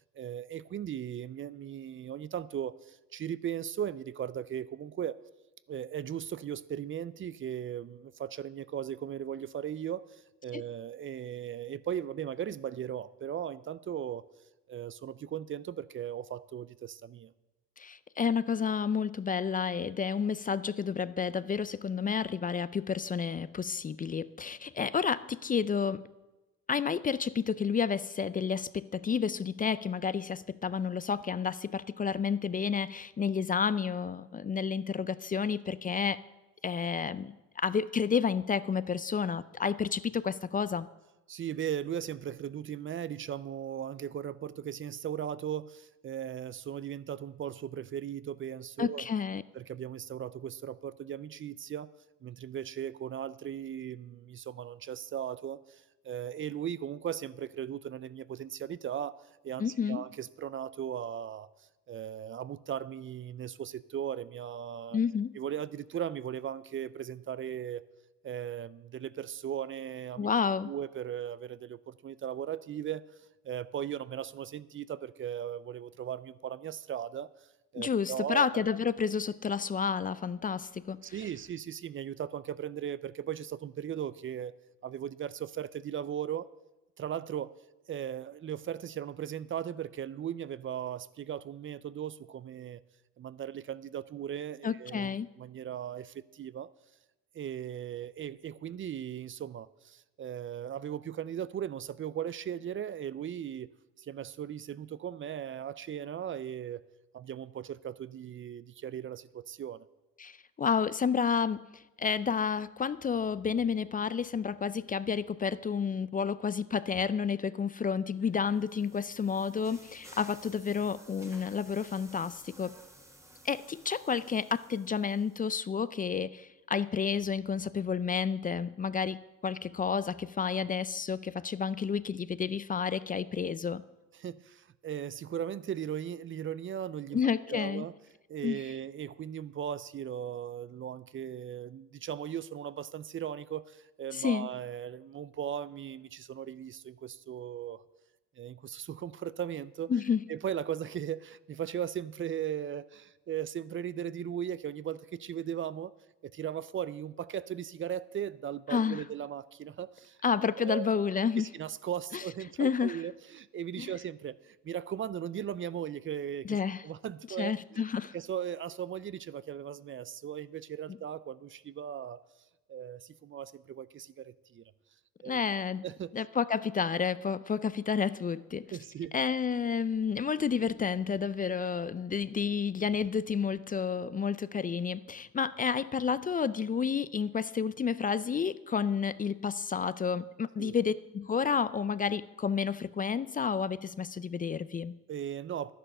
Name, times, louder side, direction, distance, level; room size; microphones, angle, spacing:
voice 1, 0.1-5.2 5.7-14.2 14.7-17.3 41.3-49.1 49.5-51.9 52.2-61.5 61.9-65.0 65.3-67.8 68.2-70.3 70.7-73.0 73.4-77.3 77.7-78.5 81.0-86.5 87.0-87.6 87.9-92.8 93.2-96.7 97.3-103.7 104.0-106.8 107.1-109.9 134.2-137.2 137.5-137.9 138.3-147.8 148.4-150.0 150.3-155.9 156.2-160.2 160.6-160.9 161.4-166.6 166.8-167.8 168.1-172.2 172.7-174.6 175.2-175.4 175.8-176.1 178.7-179.1 190.6-190.8 195.1-195.7, right 9 dB, 45° right, 0.4 m, -37 dB
voice 2, 17.8-26.0 26.7-36.2 36.6-40.9 48.8-49.4 59.6-60.0 64.9-65.3 70.2-70.7 77.7-81.0 94.6-95.3 110.2-122.7 123.4-133.8 137.1-137.9 138.4-138.6 144.1-144.5 149.9-150.2 158.7-159.0 160.2-161.5 162.1-162.2 162.6-163.0 163.8-163.9 166.4-166.8 167.4-168.2 175.3-175.8 176.1-178.7 179.1-195.0, left 6 dB, 30° left, 0.4 m, -30 dB
sound 1, 118.2-125.7, right 1 dB, 10° right, 1.6 m, -56 dB
11.0 x 10.0 x 6.6 m
cardioid pair, 90°, 30 cm